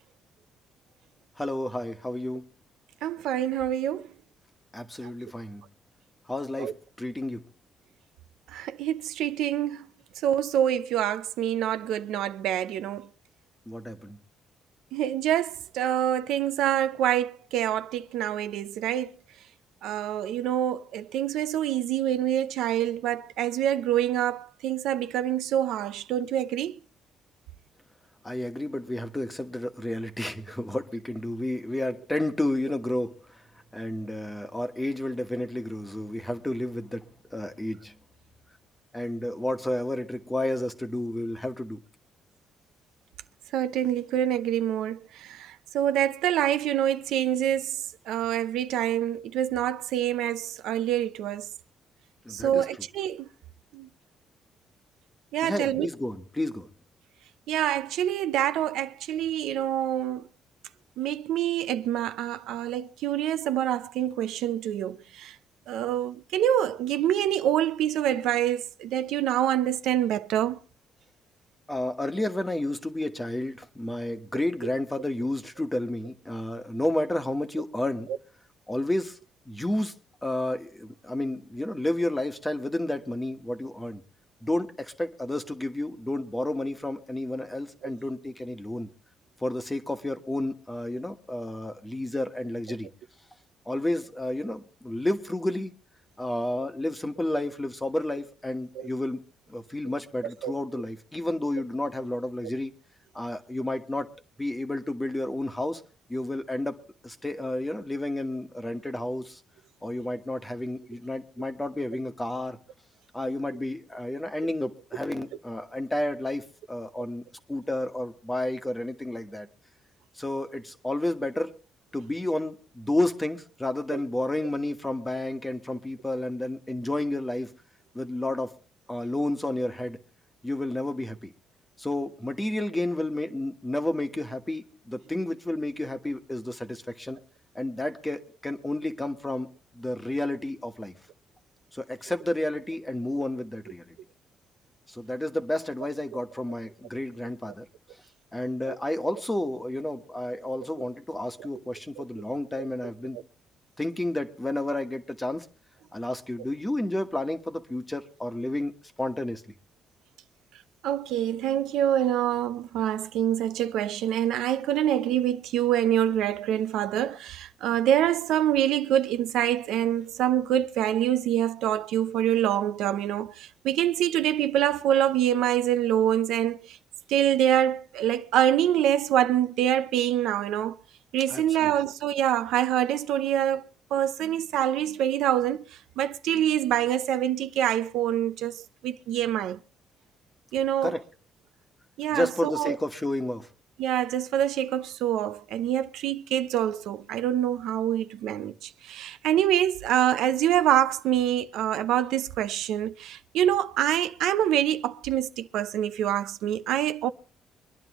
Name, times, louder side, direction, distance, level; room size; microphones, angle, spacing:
voice 1, 1.4-2.5 4.7-5.6 6.3-7.5 13.7-14.2 28.2-33.2 33.7-37.9 38.9-41.8 52.2-52.6 55.4-56.7 71.7-78.1 78.7-79.2 79.5-79.9 80.2-84.0 84.4-88.9 89.4-92.9 93.7-95.7 96.2-99.2 99.5-102.7 103.1-104.1 104.4-105.8 106.1-106.8 107.0-109.4 109.8-112.6 113.1-119.5 120.2-121.5 121.9-127.5 127.9-128.5 128.9-130.0 130.4-131.3 131.8-137.2 137.5-139.5 139.7-140.9 141.7-143.9 144.9-147.6 148.3-153.2 153.8-155.5 155.9-158.7 159.0-159.4 181.3-181.7 190.8-191.0 192.1-193.5, left 1 dB, 10° left, 1.2 m, -31 dB
voice 2, 3.0-4.1 6.6-6.7 8.5-9.9 10.2-13.1 14.9-19.1 19.8-26.8 43.5-51.5 52.3-53.3 53.7-53.9 55.3-55.9 57.5-60.3 61.0-65.4 65.7-70.6 96.6-96.7 98.8-98.9 100.4-100.5 123.9-124.0 148.6-148.8 151.4-151.5 152.6-152.7 160.8-176.8 177.1-180.8 181.1-189.6 190.5-190.9 192.0-192.8 193.8-207.1, right 11 dB, 85° right, 0.6 m, -26 dB
24.0 x 10.5 x 3.0 m
cardioid pair, 115°, 0 cm